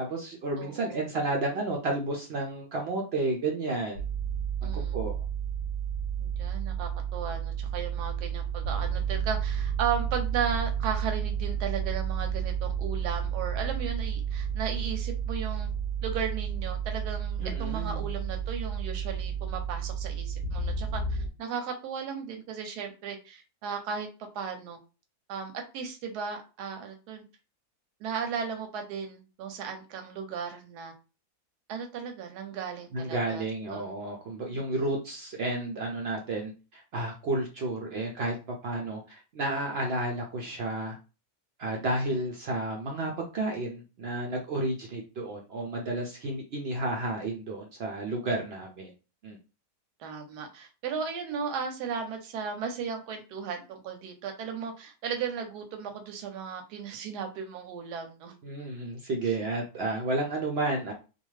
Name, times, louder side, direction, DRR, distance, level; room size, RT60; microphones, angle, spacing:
voice 1, 0.0-4.0 4.7-5.1 17.4-18.1 32.9-41.0 41.6-48.9 49.2-49.4 58.4-60.9, right 2 dB, 75° right, 1 dB, 0.5 m, -32 dB
voice 2, 0.6-0.9 4.6-5.0 6.2-15.7 16.0-24.8 25.3-27.2 28.0-30.9 31.7-33.8 34.5-34.9 41.9-42.2 50.0-58.3, right 6 dB, 90° right, 4 dB, 1.1 m, -36 dB
sound 1, 3.9-21.3, right 7 dB, 60° left, 0.6 m, -31 dB
2.6 x 2.3 x 3.1 m, 0.32 s
omnidirectional pair, 1.7 m